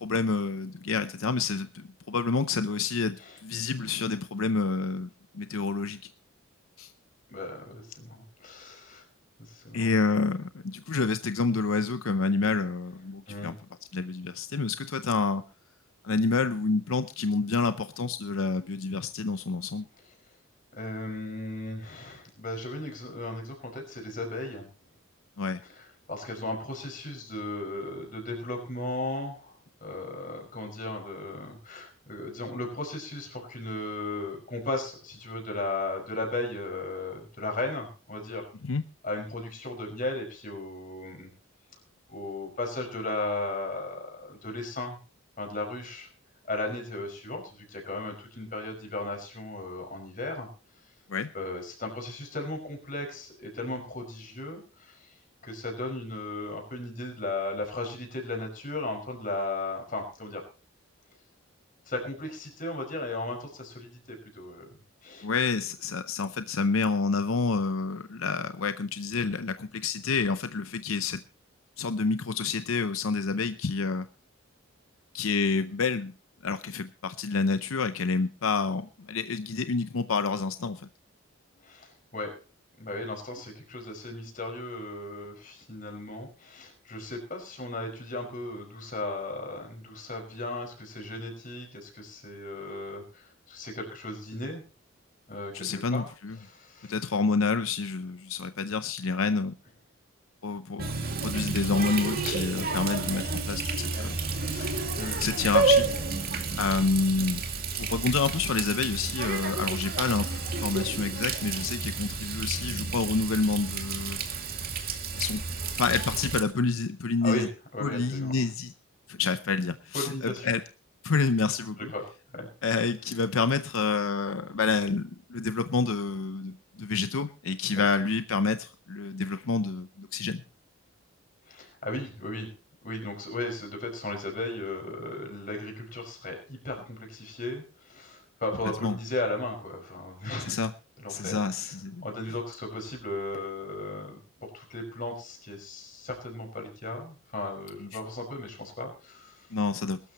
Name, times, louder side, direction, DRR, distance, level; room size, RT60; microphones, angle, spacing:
voice 1, 0.0-6.0 6.8-6.9 9.7-13.5 13.9-15.4 16.0-19.9 25.4-25.6 38.6-38.8 51.1-51.3 65.2-71.2 71.8-74.1 75.1-76.1 76.4-80.9 95.5-96.4 96.9-99.5 100.4-100.9 101.2-104.2 104.5-104.8 105.2-105.9 106.6-107.4 107.8-114.2 115.2-115.4 115.8-117.5 117.8-118.7 119.1-120.6 121.0-121.9 122.6-130.4 138.8-139.0 140.4-140.7 141.1-142.0 147.8-147.9 149.5-150.0, left 4 dB, 80° left, 11 dB, 0.7 m, -28 dB
voice 2, 7.3-9.0 9.4-9.9 13.3-13.5 20.7-24.7 25.6-38.5 39.0-41.3 42.1-45.0 45.4-46.1 46.5-50.5 51.3-55.1 55.4-60.4 61.9-64.7 65.0-65.3 81.6-82.3 82.8-94.6 95.3-96.1 96.4-97.0 105.0-105.2 117.2-117.5 117.7-118.5 119.9-120.5 121.8-122.0 122.3-122.5 127.7-127.8 131.4-132.5 132.8-140.6 141.0-141.7 142.0-149.5, left 2 dB, 40° left, 3 dB, 5.4 m, -36 dB
Water tap faucet, 100.8-116.4, right 4 dB, 45° right, 2.3 m, -30 dB
21.5 x 12.5 x 3.0 m, 0.35 s
head